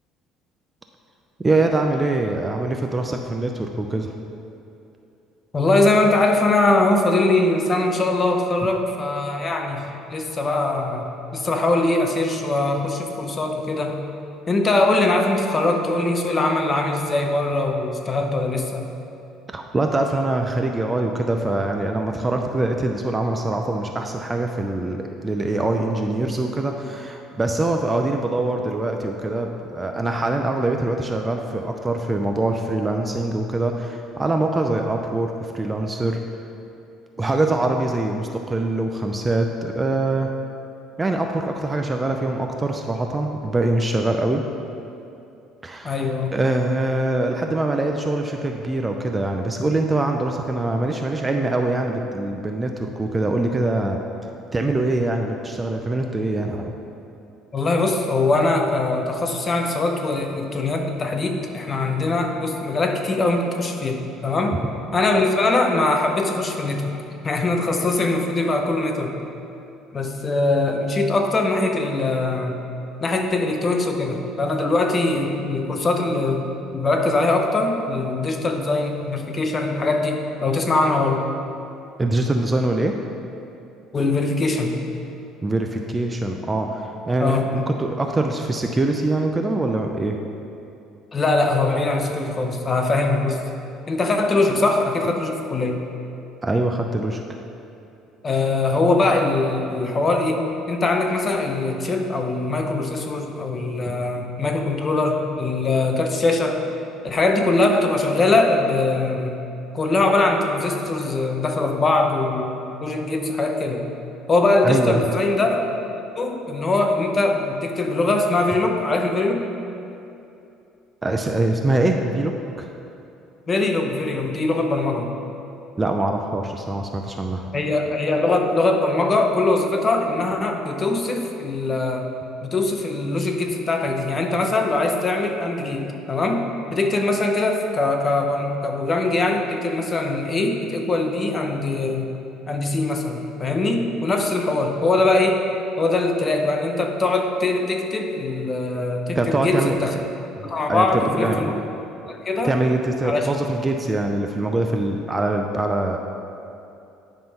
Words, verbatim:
ايه يا اياد، عامل ايه عامل ايه في دراستك في النتورك وكده؟ والله زي ما انت عارف انا اهو فاضل لي سنه ان شاء الله واتخرج فيعني لسه بقى لسه بحاول ايه اسيرش واخش في كورسات وكده. انت قول لي، انا عارف انت اتخرجت، قول لي سوق العمل عامل ازاي بره واشتغلت ولا لسه؟ والله انت عارف ان انا خريج اي اي وكده، فيعني انا لما اتخرجت كده لقيت سوق العمل صراحه مش احسن حاجه في للاي اي انجينيرز وكده. بس هو اديني بدور دلوقتي وكده. انا حاليا اغلبيه الوقت شغال في اكتر في موضوع الفريلانسنج وكده، على موقع زي اب وورك وفريلانسر وحاجات عربي زي مستقل وخمسات. آه يعني اب وورك اكتر حاجه شغاله فيهم اكتر صراحه، الباقي مش شغال قوي. ايوه. أه لحد ما ما لقيت شغل في شركه كبيره وكده يعني. بس قول لي انت بقى عن دراستك، انا ماليش ماليش علم قوي يعني بال- بالنتورك وكده. قول لي كده بتعملوا ايه يعني، بتشتغلوا بتعملوا انتوا ايه يعني؟ والله بص، هو انا كتخصص يعني اتصالات والكترونيات بالتحديد، احنا عندنا بص مجالات كتير قوي ممكن تخش فيها. تمام. انا بالنسبه لنا ما حبيتش اخش في النتورك يعني انا تخصصي المفروض يبقى كله نتورك، بس آه، مشيت اكتر ناحيه ال آه، ناحيه الالكترونكس وكده. فانا دلوقتي الكورسات اللي بركز عليها اكتر الديجيتال ديزاين فيريفيكيشن، الحاجات دي لو تسمع عنها برضه. الديجيتال ديزاين والايه؟ والفيريفيكيشن. فيريفيكيشن، اه. يعني اه. ممكن تقول اكتر في السكيورتي يعني وكده ولا ايه؟ لا لا، هو بعيد عن السكيورتي خالص، هفهمك بس. انت خدت لوجيك صح؟ اكيد خدت لوجيك في الكليه. ايوه خدت لوجيك. آه، هو بقى ال- الحوار ايه؟ انت عندك مثلا الشيب او المايكرو بروسيسور او المايكرو كنترولر، كارت الشاشه، الحاجات دي كلها بتبقى شغاله ب- كلها عباره عن ترانزستورز داخله في بعض ولوجيك جيتس حاجات كده. هو بقى الديجيتال ايوه ديزاين ده ان هو انت بتكتب بلغه اسمها فيريلوج، عارف الفيريلوج؟ اس- اسمها ايه فيلوك؟ فيريلوج فيريلوج دي لغه برمجه. لا ما اعرفهاش الصراحه، ما سمعتش عنها. هي هي لغه لغه برمجه، كل وظيفتها انها بتوصف ال بتوصف اللوجيك جيتس بتاعتك دي. يعني انت مثلا لو عايز تعمل اند جيت، تمام، بتكتب مثلا كده في ك ك كبروجرامنج، يعني بتكتب مثلا A ايكوال B اند اند C مثلا، فاهمني؟ ونفس الحوار هو ده بقى ايه، هو ده التراك بقى ان انت بتقعد ت- تكتب ال- انت تكتب بتقعد جيتس تعمل تدخل مع أيوة بعض بت- وفيهم في يعني النص كده. تعمل إيه؟ تت- علشان توظف الجيتس يعني اللي في الموجوده في ال... على على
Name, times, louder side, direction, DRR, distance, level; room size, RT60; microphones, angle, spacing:
voice 1, 1.4-4.1 19.5-36.2 37.2-40.3 41.0-44.4 45.6-54.0 54.5-56.7 82.0-82.9 85.4-90.2 96.4-97.2 114.6-115.0 121.0-122.7 125.8-127.5 149.1-150.0 150.4-151.6 152.4-156.0, right 2 dB, 15° right, 3 dB, 0.4 m, -23 dB
voice 2, 5.5-11.0 11.3-14.0 14.5-18.9 45.8-46.3 57.5-64.6 64.9-66.9 67.2-69.1 69.9-72.6 73.0-81.2 83.9-84.8 87.2-87.5 91.1-93.4 93.9-95.8 98.2-106.6 107.0-109.3 109.7-113.8 114.3-115.7 116.2-119.5 123.5-125.1 127.5-132.1 132.4-136.4 136.7-142.1 142.5-145.4 145.8-149.9 150.4-151.5 152.1-152.5 153.0-153.3, left 2 dB, 25° left, 3 dB, 0.7 m, -22 dB
10.5 x 3.7 x 5.5 m, 2.7 s
cardioid pair, 130°, 0 cm